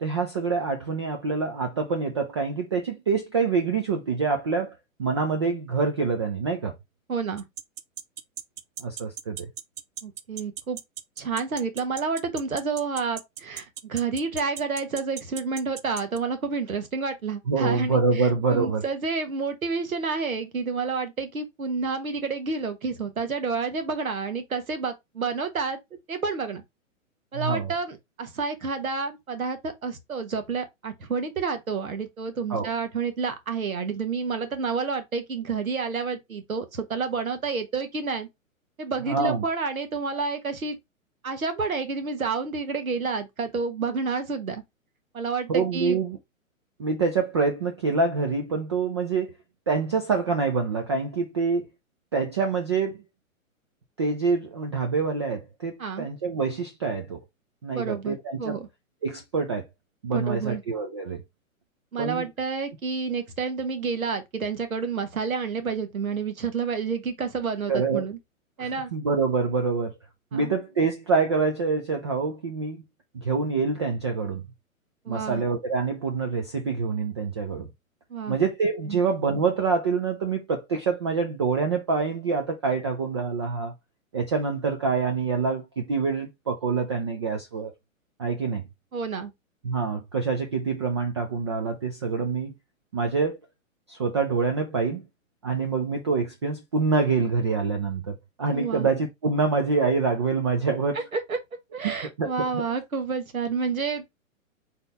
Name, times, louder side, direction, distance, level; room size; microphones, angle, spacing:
voice 1, 0.0-4.7 5.0-6.7 8.8-9.5 17.5-18.8 27.3-27.7 32.5-32.7 39.0-39.4 45.5-46.2 46.8-49.3 49.7-51.7 52.1-53.0 54.0-57.2 57.6-58.5 59.0-59.6 60.0-61.2 62.0-62.3 67.7-68.0 68.6-69.9 70.3-72.8 73.1-74.4 75.1-77.7 78.3-83.7 84.1-87.7 88.2-88.6 89.6-92.5 92.9-93.4 93.9-95.0 95.4-101.0 101.8-102.6, right 4 dB, 25° right, 0.3 m, -26 dB
voice 2, 7.1-7.4 10.0-10.8 11.2-25.8 26.1-26.6 27.3-38.3 38.8-40.8 41.2-44.6 45.1-46.0 55.8-56.1 57.7-58.7 60.1-60.6 61.9-68.2 68.6-68.9 70.3-70.5 75.0-75.4 78.1-78.4 78.9-79.0 88.9-89.3 98.5-98.9 100.9-101.4 101.7-104.0, right 5 dB, 80° right, 1.3 m, -29 dB
sound 1, 7.4-16.2, right 9 dB, 65° right, 0.6 m, -36 dB
4.2 x 3.9 x 3.2 m
figure-of-eight pair, 120°, 41 cm